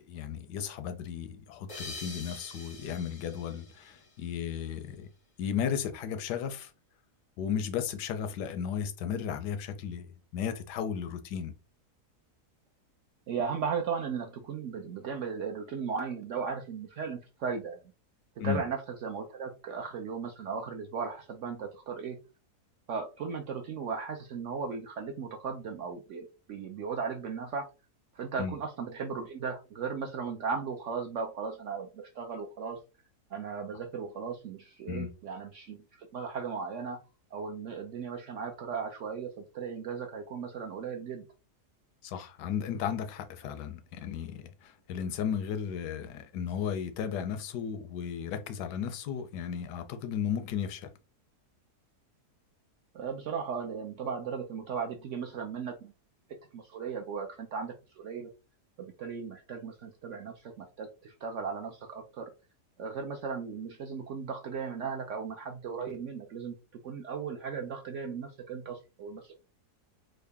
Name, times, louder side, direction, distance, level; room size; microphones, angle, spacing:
voice 1, 0.1-5.1 5.4-6.7 7.4-10.1 10.3-11.6 18.4-18.6 28.4-28.5 34.9-35.1 42.0-50.9, left 8 dB, 90° left, 1.2 m, -34 dB
sound 1, 1.7-4.8, left 2 dB, 40° left, 0.5 m, -46 dB
voice 2, 13.3-17.8 18.4-22.2 22.9-27.7 28.1-32.8 33.3-37.0 37.3-41.2 52.9-55.9 56.5-58.3 58.8-62.3 62.8-66.6 66.8-69.3, right 5 dB, 65° right, 0.7 m, -36 dB
3.7 x 2.1 x 3.4 m
omnidirectional pair, 1.7 m